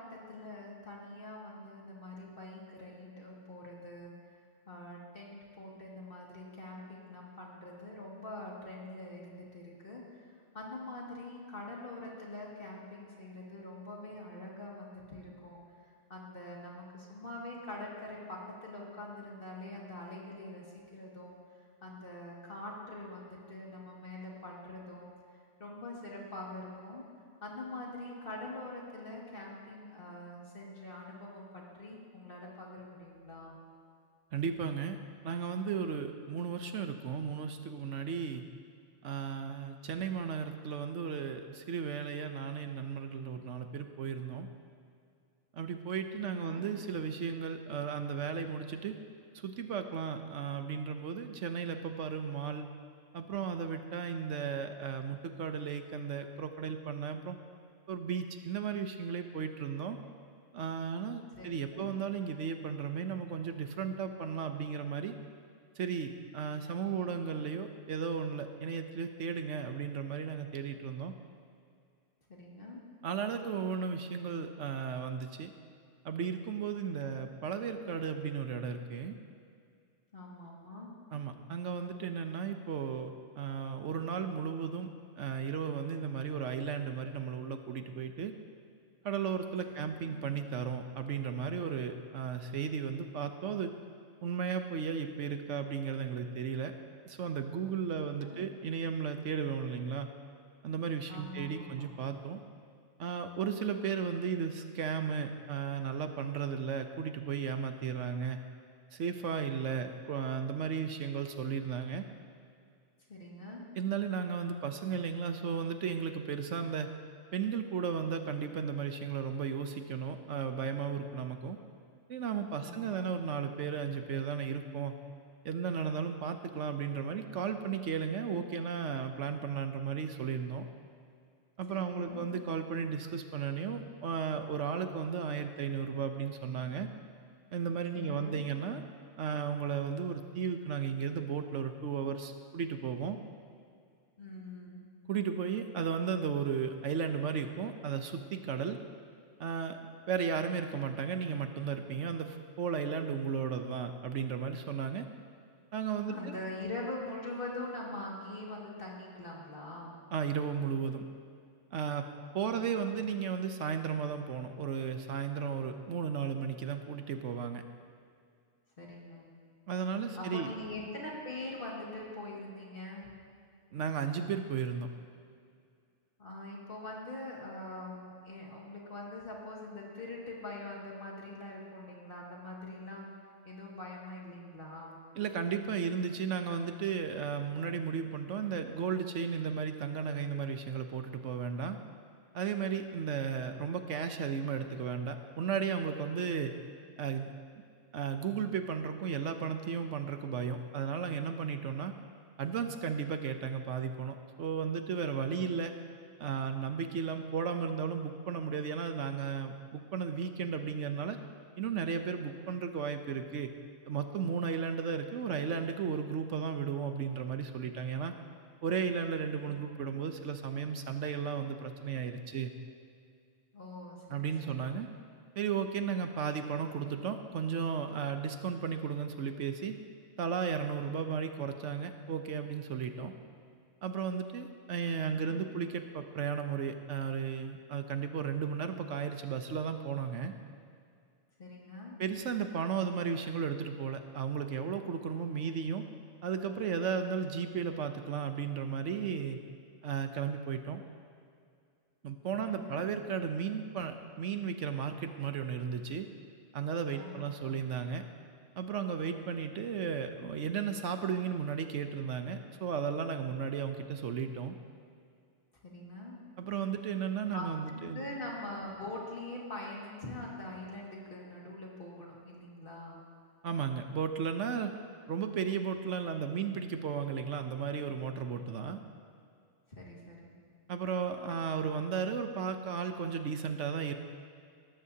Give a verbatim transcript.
மாவட்டத்தில் தனியாக வந்து இந்த மாதிரி பைக் ரைட் போகிறது, டென்ட் போட்டு இந்த மாதிரி கேம்பிங்லாம் பண்ணுறது ரொம்ப ட்ரெண்டில் இருந்துகிட்டு இருக்குது. அந்த மாதிரி கடலோரத்தில் கேம்பிங் செய்கிறது ரொம்பவே அழகாக வந்துட்டு இருக்கும். அந்த நமக்கு சும்மாவே கடற்கரை பக்கத்தில் உட்காந்துருந்தாலே அந்த அலைகளை ரசிக்கிறதும், அந்த காற்று வந்துட்டு நம்ம மேலே படுறதும் ரொம்ப சிறப்பாக இருக்கும். அந்த மாதிரி கடலோரத்தில் கேம்பிங் செஞ்ச அனுபவம் பற்றி உங்களால் பகிர முடியுங்களா? கண்டிப்பாங்க. நாங்க வந்து ஒரு மூணு வருஷம் இருக்கும். மூணு வருஷத்துக்கு முன்னாடி ஆ சென்னை மாநகரத்தில வந்து ஒரு சிறு வேலையா நானு, என் நண்பர்கள் ஒரு நாலு பேர் போயிருந்தோம். அப்படி போயிட்டு நாங்க வந்து சில விஷயங்கள் அ அந்த வேலைய முடிச்சுட்டு சுத்தி பார்க்கலாம் அ அப்படின்றபோது, சென்னையில எப்ப பாரு மால், அப்புறம் அத விட்டா இந்த அ முட்டுக்காடு லேக், அந்த குரோக்கடைல் பண்ணை, அப்புறம் ஒரு பீச் இந்த மாரி விஷயங்களே போயிட்டுருந்தோம். ஆ ஆனா சரி எப்ப சரிங்க. வந்தாலும் இங்க இதையே பண்றோமே, நம்ம கொஞ்சம் டிஃப்ரெண்ட்டா பண்ணலாம் அப்படிங்கிற மாரி, சரி அ சமூக ஊடகங்கள்லயோ ஏதோ ஒண்ணுல இணையத்திலயோ தேடுங்க அப்படின்ற மாரி நாங்க தேடிட்டு இருந்தோம். சரிங்க. ஆளாளுக்கு ஒவ்வொன்னு விஷயங்கள் அ வந்துச்சு. அப்படி இருக்கும்போது இந்த பழவேற்காடு அப்படின்னு ஒரு இடம் இருக்கு. ஆமாமா. ஆமா. அங்க வந்துட்டு என்னன்னா, இப்போ அ ஒரு நாள் முழுவதும் அ இரவு வந்து இந்த மாரி ஒரு ஐலேண்ட் மாரி நம்மள உள்ள கூட்டிட்டு போயிட்டு, கடலோரத்தில சரி. கேம்பிங் பண்ணி தரோம் அப்படின்ற மாரி ஒரு அ செய்தி வந்து பார்த்தோம். அது உண்மையா பொய்யா இப்ப இருக்கா அப்படிங்கிறது எங்களுக்கு தெரியல. ஸோ அந்த Googleல வந்துட்டு ம். இணையம்ல தேடுவோம் இல்லைங்களா? அந்த மாரி விஷயம் ஆமா, தேடி ஆமா. கொஞ்சம் பார்த்தோம். ஆ ஒரு சில பேர் வந்து இது ஸ்கேமு, அ நல்லா பண்றதில்ல, கூட்டிட்டு போய் ஏமாத்திர்றாங்க, சேஃபா இல்ல, அ அந்த மாரி விஷயங்கள் சொல்லியிருந்தாங்க. சரிங்க. இருந்தாலும் நாங்க வந்து பசங்க இல்லைங்களா? ஸோ வந்துட்டு எங்களுக்கு பெருசா அந்த பெண்கள் கூட வந்தா கண்டிப்பா இந்த மாரி விஷயங்கள ரொம்ப யோசிக்கணும். அ பயமாவும் இருக்கும் நமக்கும். சரி நாம பசங்க ஆமா. தானே ஒரு நாலு பேரு, அஞ்சு பேர் தானே இருக்கோம். என்ன நடந்தாலும் பார்த்துக்கலாம் அப்படின்ற மாரி கால் பண்ணி கேளுங்க. ஓகேன்னா பிளான் பண்ணலான்ற மாரி சொல்லியிருந்தோம். அப்புறம் அவங்களுக்கு சரிங்க. வந்து கால் பண்ணி டிஸ்கஸ் பண்ணனையும், அ ஒரு ஆளுக்கு வந்து ரூ. ஆயிரத்தி ஐநூறு அப்படின்னு சொன்னாங்க. இந்த மாரி நீங்க சரிங்க. வந்தீங்கன்னா, அ உங்கள வந்து ஒரு தீவுக்கு நாங்க இங்கேருந்து போட்ல ஒரு ரெண்டு ஹவர்ஸ் கூட்டிட்டு போவோம். ம். கூட்டிட்டு போயி, அத வந்து அந்த ஒரு ஐலேண்ட் மாரி இருக்கும். அத சுத்தி கடல். ஆ வேற யாருமே இருக்க மாட்டாங்க. நீங்க மட்டும் தான் இருப்பீங்க. அந்த ஃப் ஹோல் ஐலேண்ட் உங்களோடது தான் அப்டின்ற மாரி சொன்னாங்க. நாங்க வந்துட்டு அந்த இரவு முழுவதும் நம்ம அங்கேயே வந்து தங்கிக்கலாங்களா? ஆ இரவு முழுவதும். ஆ போறதே வந்து நீங்க வந்து சாயந்திரமா தான் போணும். ஒரு சாயந்திரம் ஒரு மூணு, நாலு மணிக்கு தான் கூட்டிட்டே போவாங்க. சரிங்க. அதனால அப்போ சரி, நீங்க எத்தன பேர் வந்துட்டு போயிருந்தீங்க? நாங்க அஞ்சு பேர் போயிருந்தோம். ஆ இப்போ வந்து அம் எ உங்களுக்கு வந்து சப்போஸ் இந்த திருட்டு பயம் அந்த மாதிரிலாம் இருக்கும் இல்லைங்களா? அந்த மாதிரிலாம் எதுவும் பயமா இல்லைங்களா? இல்ல கண்டிப்பா இருந்துச்சு. நாங்க வந்துட்டு அ முன்னாடி முடிவு பண்ணிட்டோம். இந்த கோல்டு செயின் இந்த மாரி தங்க நகை இந்த மாரி விஷயங்கள போட்டுட்டு போ வேண்டாம். அதே மாரி இந்த ரொம்ப கேஷ் அதிகமா எடுத்துக்க வேண்டாம். முன்னாடியே அவங்களுக்கு வந்து அ அ Google Pay பண்றக்கும், எல்லா பணத்தையும் பண்றக்கு பயம். அதனால நாங்க என்ன பண்ணிட்டோம்னா, அட்வான்ஸ் கண்டிப்பா கேட்டாங்க பாதி பணம். ஸோ வந்துட்டு வேற வழி இல்ல. அ நம்பிக்கை இல்லாம போடாம இருந்தாலும் புக் பண்ண முடியாது. ஏன்னா, நாங்க புக் பண்ணது வீக்கெண்ட் அப்படிங்கிறதுனால, இன்னும் நெறைய பேர் புக் பண்றக்கு வாய்ப்பு இருக்கு. மொத்தம் மூணு ஐலேண்ட் தான் இருக்கு. ஒரு ஐலேண்டுக்கு ஒரு குரூப்ப தான் விடுவோம் அப்படின்ற மாரி சொல்லிட்டாங்க. ஏன்னா, ஒரே ஐலேண்ட்ல ரெண்டு, மூணு குரூப் விடும்போது சில சமயம் சண்டைகள்லாம் வந்து பிரச்சனை ஆயிருச்சு. ஓ! சரி, அப்படின்னு சரி. சொன்னாங்க. சரி ஓகேன்னு நாங்க பாதி பணம் குடுத்துட்டோம். கொஞ்சம் அ டிஸ்கவுண்ட் பண்ணி குடுங்கன்னு சொல்லி பேசி, தலா ரூ. இருநூறு மாரி கொறச்சாங்க. ஓகே அப்படின்னு சொல்லிட்டோம். அப்புறம் வந்துட்டு அ அங்கருந்து புலிகட் ப பிரயாணம் ஒரு அ ஒரு அது கண்டிப்பா ஒரு ரெண்டு மணி நேரம் பக்கம் ஆயிருச்சு. பஸ்ல தான் போனோங்க. சரிங்க. பெருசா இந்த பணம் அது மாரி விஷயங்களும் எடுத்துட்டு போல. அவங்களுக்கு எவ்வளோ குடுக்குறோமோ மீதியும், அதுக்கப்புறம் எதா இருந்தாலும் ஜிபேல பாத்துக்கலாம் அப்படின்ற மாரி அ கெளம்பி போயிட்டோம். போனா அந்த பழவேற்காடு மீன் ப மீன் விக்கிற மார்க்கெட் மாரி ஒண்ணு இருந்துச்சு. அங்க தான் வெயிட் பண்ண ஆமாங்க. சொல்லியிருந்தாங்க. அப்புறம் அங்க வெயிட் பண்ணிட்டு, என்னென்ன சாப்பிடுவீங்கன்னு முன்னாடியே கேட்டிருந்தாங்க. ஸோ, அதெல்லாம் நாங்க முன்னாடியே அவங்ககிட்ட சொல்லிட்டோம். சரிங்க. அப்புறம் வந்துட்டு என்னன்னா, நாங்க அங்க வந்துட்டு இருந்து நம்ம போட்லயே பயணிச்சு அந்த ஐலேண்டுக்கு நடுவுல போகணும் இல்லீங்களா? ஆமாங்க. போட்லன்னா ரொம்ப பெரிய போட்லாம் இல்ல. அந்த மீன் பிடிக்க போவாங்க இல்லைங்களா? அந்த மாரி ஒரு மோட்டார் போட்டு தான். சரி, சரி. அப்புறம் அ அவரு வந்தாரு. அவரு பார்க்க ஆள் கொஞ்சம் டீசென்ட்டா தான்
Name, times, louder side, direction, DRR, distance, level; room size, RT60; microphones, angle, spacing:
voice 1, 0.0-4.1 4.7-10.0 10.5-15.6 16.1-20.6 20.9-21.4 21.8-25.1 25.6-27.0 27.4-33.5 46.2-46.6 61.3-61.9 66.7-67.1 72.3-72.8 76.9-77.2 80.1-80.9 89.6-90.2 97.9-98.4 101.1-101.9 113.1-113.6 122.6-123.0 131.7-132.2 137.9-138.4 144.2-144.8 156.1-160.0 162.4-163.1 168.8-169.3 170.2-173.1 176.2-183.1 183.4-185.0 219.4-219.7 220.4-220.6 223.5-224.7 235.1-235.4 241.4-242.0 252.4-252.8 256.9-257.6 265.6-266.2 267.3-273.0 279.7-280.4, left 2 dB, 45° left, -3 dB, 2.3 m, -44 dB
voice 2, 34.3-35.0 35.2-38.4 39.0-44.5 45.5-49.0 49.3-52.7 53.1-57.4 57.9-60.0 60.5-65.1 65.8-71.1 73.0-75.5 76.0-79.1 81.1-84.9 85.2-88.3 89.0-93.7 94.2-96.7 97.0-100.1 100.6-102.4 103.0-108.4 108.9-112.0 113.8-116.9 117.3-121.6 122.1-124.9 125.4-130.6 131.6-136.9 137.5-138.8 139.2-143.2 145.1-148.8 149.4-149.8 150.1-155.1 155.7-156.3 160.1-161.0 161.7-162.1 162.3-167.6 169.7-170.5 173.7-174.9 185.2-191.8 192.3-196.5 197.0-197.3 197.9-201.9 202.4-205.7 206.2-211.2 211.6-213.5 213.9-218.1 218.6-222.5 224.1-224.9 225.4-229.8 230.2-233.1 233.8-240.3 242.0-245.8 246.2-249.4 249.8-250.8 252.0-256.1 256.5-258.0 258.6-264.5 266.4-268.1 273.4-274.7 275.1-278.8 280.7-283.9, right 7 dB, 75° right, 7 dB, 1.1 m, -35 dB
18.5 x 13.0 x 2.8 m, 2.3 s
omnidirectional pair, 1.3 m